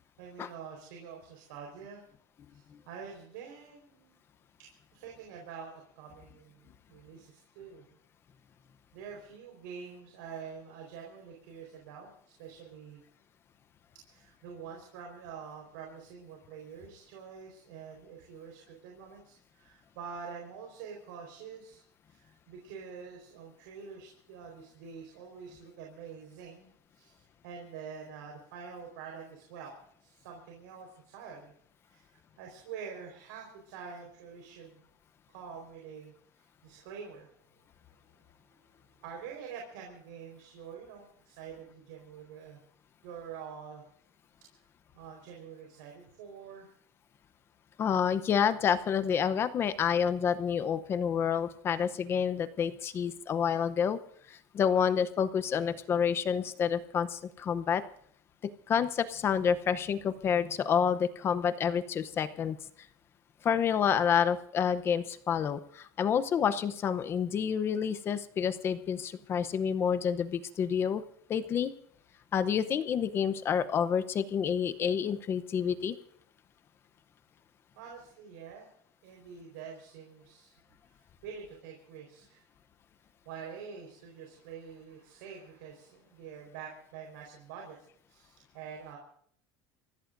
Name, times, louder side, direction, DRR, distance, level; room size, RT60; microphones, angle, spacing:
voice 1, 0.2-2.0 2.5-4.2 4.6-7.9 8.9-13.0 14.1-21.8 22.1-31.5 31.9-34.8 35.3-37.3 38.2-42.6 43.0-43.8 44.9-46.7 77.8-78.7 79.0-80.5 80.9-82.4 83.2-87.8 88.1-89.0, right 6 dB, 90° right, 1 dB, 4.4 m, -46 dB
voice 2, 47.8-54.0 54.3-57.8 58.7-62.6 63.4-71.0 71.3-71.7 72.3-75.9, left 7 dB, 25° left, 12 dB, 0.7 m, -28 dB
28.5 x 16.0 x 2.6 m, 0.63 s
cardioid pair, 170°, 10 cm